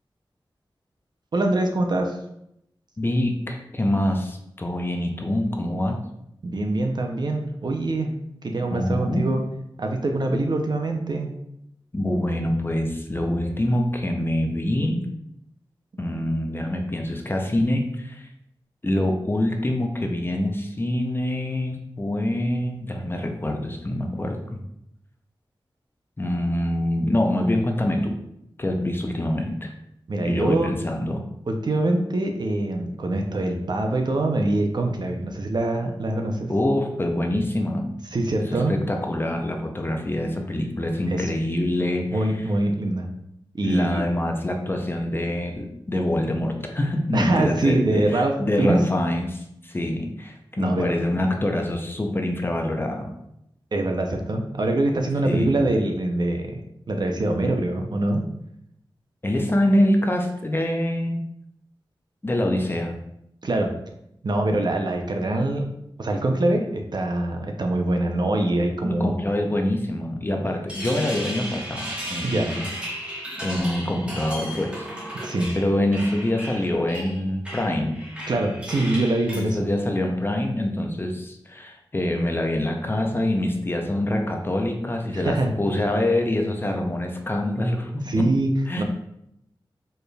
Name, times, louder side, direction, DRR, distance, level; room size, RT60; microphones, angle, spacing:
voice 1, 1.3-2.2 6.4-8.1 8.4-9.4 9.8-11.3 30.1-30.7 31.5-36.5 38.1-38.7 41.1-41.3 42.1-43.1 43.5-44.0 47.1-48.3 48.6-48.8 50.6-50.9 53.7-56.6 56.9-58.2 63.4-63.7 64.2-65.7 66.0-69.1 72.2-72.5 75.2-75.5 78.3-79.6 85.1-85.5 88.0-88.5 88.8-88.9, right 2 dB, 55° right, 3 dB, 0.5 m, -24 dB
voice 2, 3.0-6.0 8.7-9.3 11.9-15.1 16.0-18.3 18.8-24.6 26.2-28.2 28.6-29.7 30.2-31.2 36.5-37.9 38.4-42.5 43.6-53.1 55.2-55.6 59.2-61.2 62.2-63.0 68.8-72.7 73.0-74.9 75.5-78.0 79.4-88.3 88.7-88.8, left 1 dB, 25° left, 3 dB, 0.5 m, -25 dB
sound 1, 70.5-79.4, equal, 10° right, 1.0 m, -35 dB
4.2 x 3.3 x 2.2 m, 0.78 s
wide cardioid pair, 95°, 9 cm